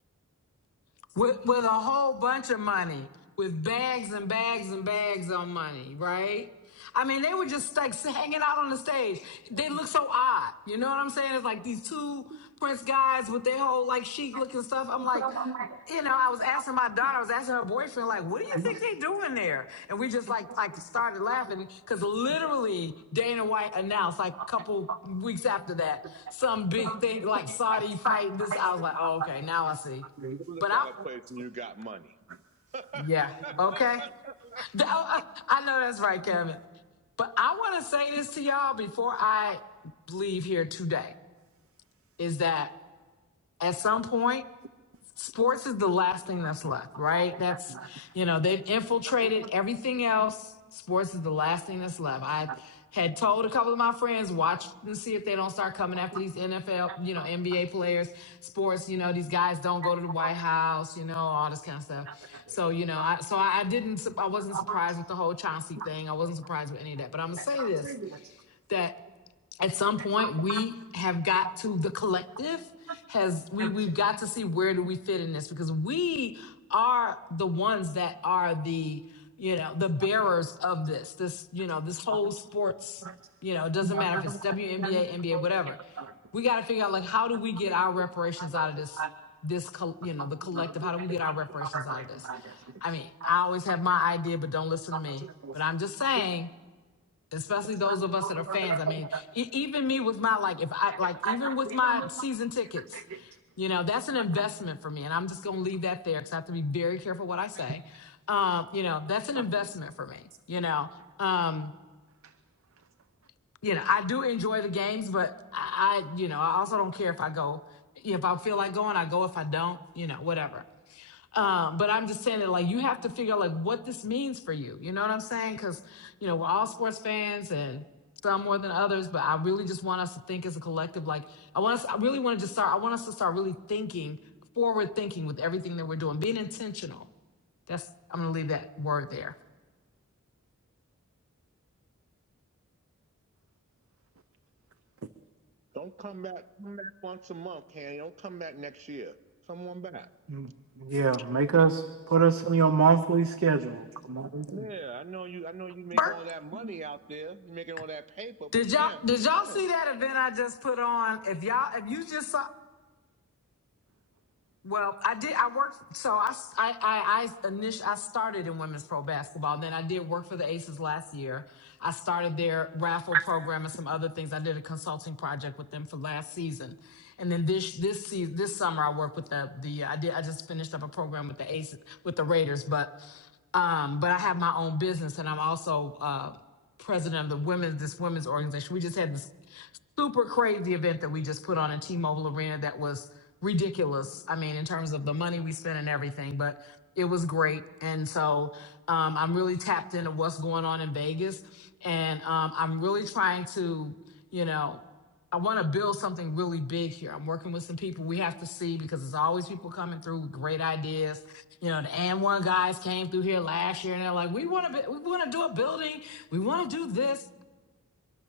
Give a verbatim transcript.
With, with a whole bunch of money, with bags and bags and bags of money, right? I mean, they were just like hanging out on the stage. They look so odd. You know what I'm saying? It's like these two Prince guys with their whole like chic looking stuff. I'm like, you know, I was asking my daughter, I was asking her boyfriend, like, what do you think they doing there? And we just like like started laughing because literally Dana White announced like a couple weeks after that some big thing like Saudi fight. This I was like, oh, okay, now I see. But I place and you got money. Yeah. Okay. I know that's right, Kevin. But I want to say this to y'all before I leave here today. Is that at some point, sports is the last thing that's left, right? That's, you know, they've infiltrated everything else. Sports is the last thing that's left. I had told a couple of my friends, watch and see if they don't start coming after these N F L, you know, N B A players, sports, you know, these guys don't go to the White House, you know, all this kind of stuff. So, you know, I, so I didn't, I wasn't surprised with the whole Chauncey thing. I wasn't surprised with any of that. But I'm going to say this, that at some point, we have got to, the collective has, we, we've got to see where do we fit in this, because we are the ones that are the, you know, the bearers of this, this, you know, this whole sports, you know, it doesn't matter if it's W N B A, N B A, whatever. We got to figure out, like, how do we get our reparations out of this, this, you know, the collective, how do we get our reparations out of this? I mean, I always have my idea, but don't listen to me. But I'm just saying, especially those of us that are fans. I mean, e- even me with my, like, if I, like, even with my season tickets, you know, that's an investment for me. And I'm just going to leave that there because I have to be very careful what I say. Um, you know, that's an investment for me, you know. Um, you know, I do enjoy the games, but I, I, you know, I also don't care if I go. If I feel like going, I go. If I don't, you know, whatever. Um, but I'm just saying that, like, you have to figure out, like, what this means for you. You know what I'm saying? Because, you know, we're all sports fans and some more than others, but I really just want us to think as a collective. Like, I want us, I really want to just start, I want us to start really thinking, forward thinking with everything that we're doing, being intentional. That's, I'm going to leave that word there. Don't come back, come back once a month, Candy. Don't come back next year. Come on back. Yeah, make us, put us on your monthly schedule. Yeah, I know you. I know you make all that money out there. You're making all that paper. Did y'all did y'all see that event I just put on? If y'all, if you just saw, well, I did. I worked. So I, I, I, I initially I started in women's pro basketball. Then I did work for the Aces last year. I started their raffle program and some other things. I did a consulting project with them for last season. And then this this season, this summer, I worked with the the I did I just finished up a program with the Aces with the Raiders, but um, but I have my own business and I'm also uh, president of the women's this women's organization. We just had this super crazy event that we just put on in T-Mobile Arena that was ridiculous. I mean, in terms of the money we spent and everything, but it was great. And so um, I'm really tapped into what's going on in Vegas, and um, I'm really trying to, you know. I want to build something really big here. I'm working with some people we have to see because there's always people coming through with great ideas. You know, the And One guys came through here last year and they're like, we want to, we want to do a building. We want to do this.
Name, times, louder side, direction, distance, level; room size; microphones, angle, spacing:
voice 1, 1.2-3.1 3.4-6.5 6.8-12.2 12.6-15.2 15.9-30.1 30.6-30.9 33.0-33.3 33.6-34.0 34.6-35.2 35.5-36.6 37.2-39.6 40.1-41.1 42.2-42.7 43.6-44.4 45.2-47.6 47.9-52.5 52.9-67.9 68.7-68.9 69.6-72.6 73.1-79.0 79.4-83.0 83.4-85.8 86.3-88.9 89.4-92.0 92.8-95.2 95.5-96.5 97.3-99.1 99.4-102.8 103.6-110.9 111.2-111.7 113.6-117.6 118.0-120.6 120.9-127.8 128.2-131.2 131.5-134.2 134.6-137.1 137.7-139.3 156.0-156.1 158.5-162.5 164.6-183.3 183.5-186.4 186.8-189.3 189.5-189.7 190.0-193.0 193.4-196.6 197.0-203.9 204.3-204.8 205.3-217.4, left 6 dB, 85° left, 0.6 m, -29 dB
voice 2, 15.0-15.8 16.5-16.6 18.5-18.8 20.3-20.4 20.9-21.0 22.3-22.4 24.4-24.5 24.9-25.0 26.8-28.6 29.0-29.3 29.6-29.8 30.2-30.4 46.4-46.5 47.1-47.2 47.5-47.9 49.3-49.5 52.5-52.6 56.1-56.2 56.9-57.6 59.8-59.9 60.2-60.3 62.0-62.6 63.0-63.1 64.5-65.0 65.8-65.9 66.2-66.3 67.3-68.3 70.1-70.6 71.4-71.5 72.9-73.0 73.6-73.9 82.1-82.2 83.0-83.1 83.8-84.4 84.8-85.0 85.3-86.1 88.4-88.7 88.9-89.1 90.2-91.3 91.6-92.8 93.2-93.3 94.9-95.6 96.1-96.2 97.8-99.2 100.9-102.1 102.8-103.2 104.2-104.4 107.5-107.7 109.3-109.5 112.2-112.3 150.3-154.7 156.5-156.7 173.1-173.3, right 6 dB, 70° right, 0.7 m, -31 dB
voice 3, 30.3-32.1 32.7-34.7 145.7-149.2 149.5-150.1 154.5-159.6, right 4 dB, 35° right, 0.6 m, -40 dB
23.0 x 23.0 x 7.4 m
head